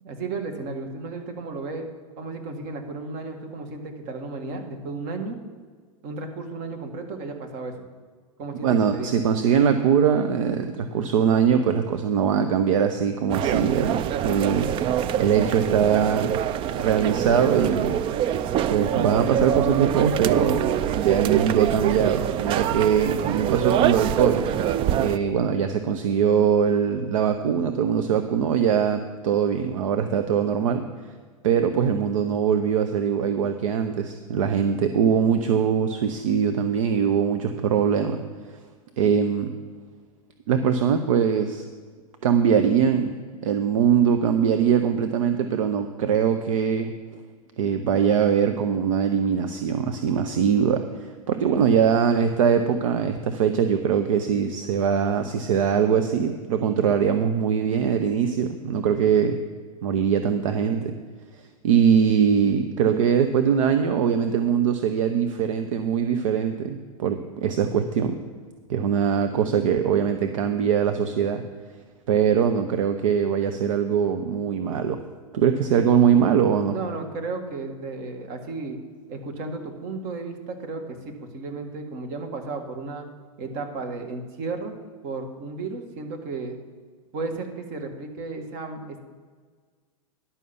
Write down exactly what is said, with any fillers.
Así veo el escenario. No sé usted cómo lo ve. Vamos a ver si consiguen la cura en un año. ¿Tú cómo sientes que estará la humanidad después de un año, un transcurso de un año completo que haya pasado eso? ¿Cómo sientes que Bueno, sería? si consiguen la cura, eh, el transcurso de un año, pues las cosas no van a cambiar así como así, ¿verdad? El, el hecho está realizado y pues van a pasar cosas después, pero ya el mundo ha cambiado. Mira que también pasó con lo del COVID. Eh, bueno, ya se consiguió el- la vacuna, todo el mundo se vacunó, ya todo bien, ahora está todo normal, pero pues el mundo no volvió a ser igual, igual que antes. La gente, hubo mucho suicidio también y hubo muchos problemas. Em, las personas pues cambiarían, el mundo cambiaría completamente, pero no creo que eh, vaya a haber como una eliminación así masiva, porque bueno, ya esta época, esta fecha, yo creo que si se va, si se da algo así, lo controlaríamos muy bien al inicio, no creo que moriría tanta gente. Y creo que después de un año, obviamente el mundo sería diferente, muy diferente, por esa cuestión, que es una cosa que obviamente cambia la sociedad, pero no creo que vaya a ser algo muy malo. ¿Tú crees que sea algo muy malo o no? No, no, creo que de- así, escuchando tu punto de vista, creo que sí, posiblemente, como ya hemos pasado por una etapa de encierro por un virus, siento que puede ser que se replique esa,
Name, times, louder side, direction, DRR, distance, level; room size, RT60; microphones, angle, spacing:
voice 1, 0.0-5.4 6.0-7.8 8.4-9.1 69.4-69.6 75.7-75.8 76.7-78.8 79.1-83.1 83.4-84.7 85.0-86.6 87.1-89.0, right 3 dB, 45° right, 4 dB, 1.7 m, -34 dB
voice 2, 8.6-14.7 15.2-16.4 16.7-18.0 18.7-24.5 24.9-30.8 31.4-38.2 38.5-38.6 39.0-39.5 40.5-41.6 42.2-43.2 43.4-46.9 47.6-59.4 59.8-60.9 61.6-68.2 68.7-71.4 72.1-75.0 75.3-76.8, right 7 dB, 65° right, 8 dB, 0.7 m, -22 dB
sound 1, 13.3-25.2, right 10 dB, 30° right, 0.4 m, -25 dB
11.0 x 5.6 x 7.0 m, 1.5 s
hypercardioid pair, 100°, 18 cm